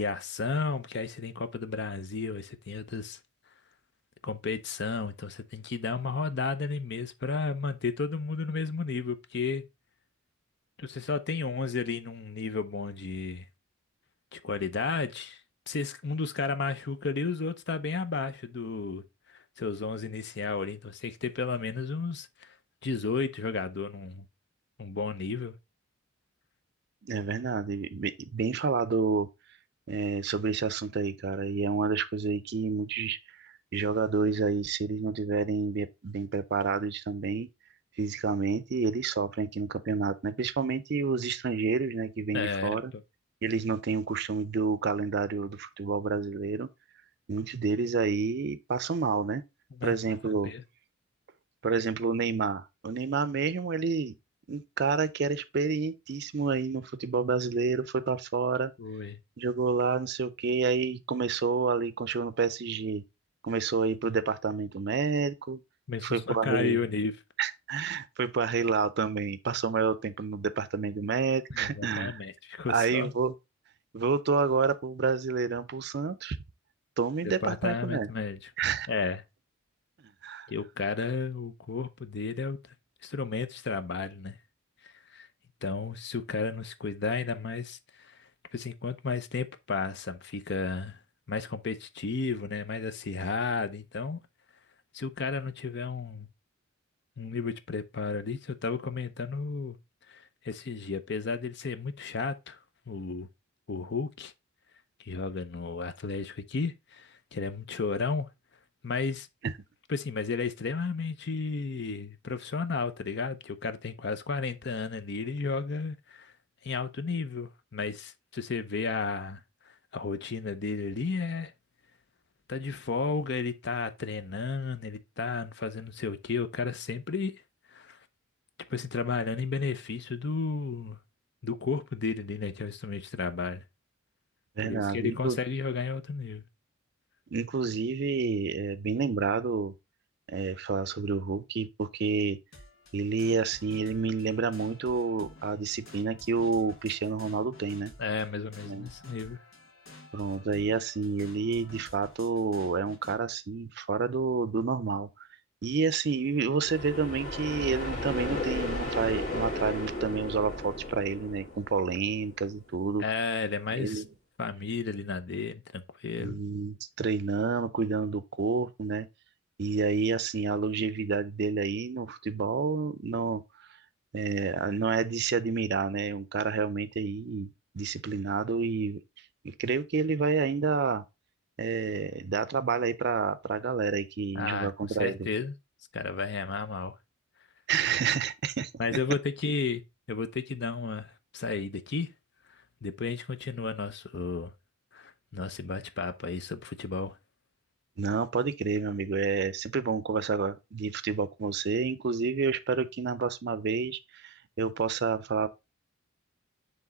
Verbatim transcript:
ação, porque aí você tem Copa do Brasil, aí você tem outras competição, então você tem que dar uma rodada ali mesmo para manter todo mundo no mesmo nível, porque você só tem onze ali num nível bom de, de qualidade. Se um dos caras machuca ali, os outros tá bem abaixo do seus onze inicial ali, então você tem que ter pelo menos uns dezoito jogadores num, num bom nível. É verdade. Bem, bem falado é, sobre esse assunto aí, cara. E é uma das coisas aí que muitos jogadores aí, se eles não tiverem bem, bem preparados também fisicamente, eles sofrem aqui no campeonato, né? Principalmente os estrangeiros, né, que vêm de É, fora. Eles não têm o costume do calendário do futebol brasileiro. Muitos deles aí passam mal, né? Por vai passar exemplo, mesmo. por exemplo, o Neymar. O Neymar mesmo, ele um cara que era experientíssimo aí no futebol brasileiro, foi para fora, Foi. jogou lá, não sei o quê, aí começou ali, quando chegou no P S G, começou a ir pro departamento médico, Começou foi só a pro cair o Al- nível. foi para Hilal também, passou o maior tempo no departamento médico, Exatamente. Ficou aí só vo- voltou agora pro Brasileirão, pro Santos, tome departamento departamento médico. médico. É. E o cara, o corpo dele é o instrumento de trabalho, né? Então, se o cara não se cuidar, ainda mais, tipo assim, quanto mais tempo passa, fica mais competitivo, né? Mais acirrado. Então, se o cara não tiver um, um nível de preparo ali, isso eu tava comentando esses dias, apesar dele ser muito chato, o, o Hulk, que joga no Atlético aqui, que ele é muito chorão, mas, tipo assim, mas ele é extremamente profissional, tá ligado? Porque o cara tem quase quarenta anos ali, ele joga em alto nível, mas se você vê a, a rotina dele ali, é, tá de folga, ele tá treinando, ele tá fazendo não sei o quê, o cara sempre, tipo assim, trabalhando em benefício do, do corpo dele ali, né, que é o instrumento de trabalho. Por isso que Verdade. ele Inclu- consegue jogar em alto nível. Inclusive, é bem lembrado é, falar sobre o Hulk, porque ele, assim, ele me lembra muito a disciplina que o Cristiano Ronaldo tem, né? É, mais ou menos nesse nível. Pronto, aí, assim, ele de fato é um cara, assim, fora do, do normal. E, assim, e você vê também que ele também não tem, não atrai, não atrai muito também os holofotes para ele, né? Com polêmicas e tudo. É, ele é mais Ele família ali na dele, tranquilo. e treinando, cuidando do corpo, né? E aí, assim, a longevidade dele aí no futebol não é, não é de se admirar, né? Um cara realmente aí disciplinado e, e creio que ele vai ainda é, dar trabalho aí pra, pra galera aí que Ah, jogar com contra ele. certeza. Os caras vão remar mal. Mas eu vou ter que, eu vou ter que dar uma saída aqui. Depois a gente continua nosso, nosso bate-papo aí sobre futebol. Não, pode crer, meu amigo. É sempre bom conversar agora de futebol com você. Inclusive, eu espero que na próxima vez eu possa falar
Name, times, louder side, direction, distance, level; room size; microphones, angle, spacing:
voice 1, 0.0-3.2 4.2-9.6 10.8-13.4 14.3-15.4 15.7-19.0 19.6-22.5 22.8-24.3 24.8-25.5 42.3-42.8 49.8-49.9 50.2-50.6 58.8-59.2 65.9-67.2 71.5-73.1 77.2-78.5 78.9-79.2 80.5-82.6 83.0-84.4 84.8-85.3 85.6-88.1 88.5-91.0 91.3-94.2 94.9-96.3 97.2-99.8 100.1-102.6 102.9-103.3 103.7-104.3 105.0-108.3 108.8-109.3 109.9-116.3 116.6-119.4 119.9-121.5 122.5-127.3 127.7-128.0 128.7-131.0 131.4-133.6 134.6-136.4 148.0-149.4 163.0-164.0 164.4-166.4 184.3-185.5 185.9-186.9 188.8-189.8 190.1-192.1 192.8-194.5 194.9-197.2, left 4 dB, 55° left, 0.6 m, -33 dB
voice 2, 27.0-29.3 29.9-33.2 33.7-37.5 38.0-42.9 43.4-46.7 47.3-49.4 49.8-50.5 51.6-54.1 54.5-58.7 59.4-63.0 63.4-65.6 66.0-66.8 67.4-72.2 72.7-73.3 73.9-76.4 77.0-78.1 78.6-78.9 80.2-80.5 134.6-135.4 137.3-139.7 140.3-142.4 142.9-147.9 148.7-148.9 150.1-155.1 155.6-163.0 163.8-164.0 166.2-169.1 169.6-173.4 174.1-177.5 177.7-179.0 179.4-181.0 181.6-185.3 187.7-188.7 198.0-205.5, right 5 dB, 55° right, 0.5 m, -29 dB
sound 1, 142.5-153.2, left 2 dB, 85° left, 1.6 m, -52 dB
sound 2, 156.6-162.4, left 2 dB, 40° left, 2.1 m, -35 dB
7.2 x 3.3 x 3.9 m
head